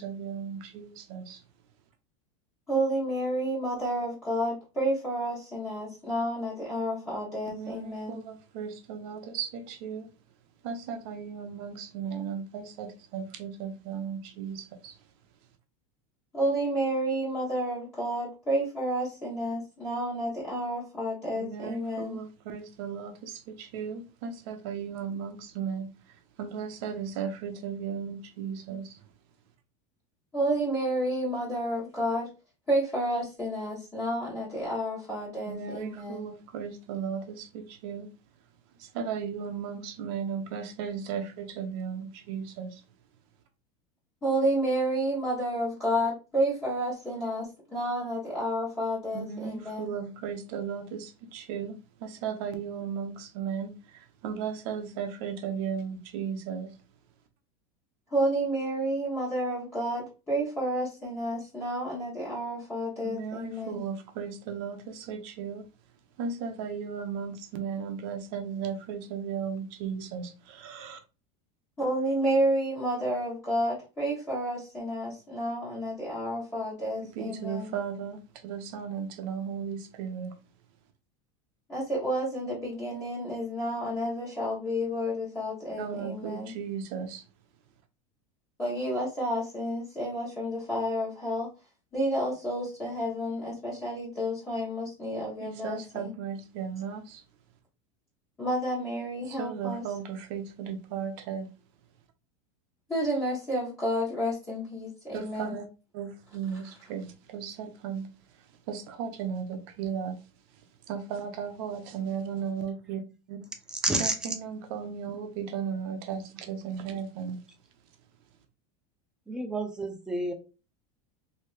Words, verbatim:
of young Jesus. Holy Mary, Mother of God, pray for us sinners, now and at the hour of our death. Mary, Amen. Full of grace, the Lord is with you. Blessed are you amongst men, and blessed is the fruit of your womb, Jesus. Holy Mary, Mother of God, pray for us sinners, now and at the hour of our death. Mary, Amen. Full of grace, the Lord is with you. Blessed are you amongst men, and blessed is the fruit of your womb, Jesus. Holy Mary, Mother of God, pray for us sinners, now and at the hour of our death. Mary, Amen. Full of grace, the Lord is with you. Blessed are you amongst men, and blessed is the fruit of your womb, Jesus. Holy Mary, Mother of God, pray for us sinners, now and at the hour of our death. Mary, Amen. Full of grace, the Lord is with you. Blessed are you amongst men, and blessed is the fruit of your womb, Jesus. Holy Mary, Mother of God, pray for us sinners, now and at the hour of our death. Mary, Amen. Full of grace, the Lord is with you. Blessed are you amongst men, and blessed is the fruit of your womb, Jesus. Holy Mary, Mother of God, pray for us sinners, now and at the hour of our death. Be to the Father, to the Son, and to the Holy Spirit. As it was in the beginning, is now, and ever shall be, world without end. Amen. Jesus. Forgive us our sins, save us from the fire of hell, lead all souls to heaven, especially those who are in most need of your mercy. Jesus, have mercy on us. Mother Mary, help us. Of all the faithful departed, through the mercy of God, rest in peace. Amen. The mystery, the second, the scourging of the pillar. Our Father, who art in heaven, hallowed be thy name. Thy kingdom come, your will be done on earth as it is in heaven. Give us this day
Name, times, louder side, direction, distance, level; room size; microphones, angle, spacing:
voice 1, 0.0-1.4 7.4-10.1 10.6-14.9 21.4-25.9 26.4-28.8 35.5-38.1 38.8-42.7 49.1-51.7 52.0-53.7 54.2-56.7 63.0-65.6 66.2-71.0 77.0-80.3 85.8-87.2 95.4-97.2 99.3-101.5 105.1-105.7 105.9-108.0 108.7-110.2 110.9-113.0 113.3-113.4 114.0-117.4, right 7 dB, 50° right, 0.7 m, -36 dB
voice 2, 2.7-8.2 16.3-22.2 30.3-32.3 32.7-36.2 44.2-49.9 58.1-63.8 71.8-77.7 81.7-86.5 88.6-91.5 91.9-96.1 98.4-99.8 102.9-105.5, right 1 dB, 15° left, 1.3 m, -30 dB
voice 3, 113.7-114.1 119.3-120.3, right 2 dB, 5° right, 0.4 m, -29 dB
3.2 x 2.7 x 3.1 m
supercardioid pair, 170°, 16 cm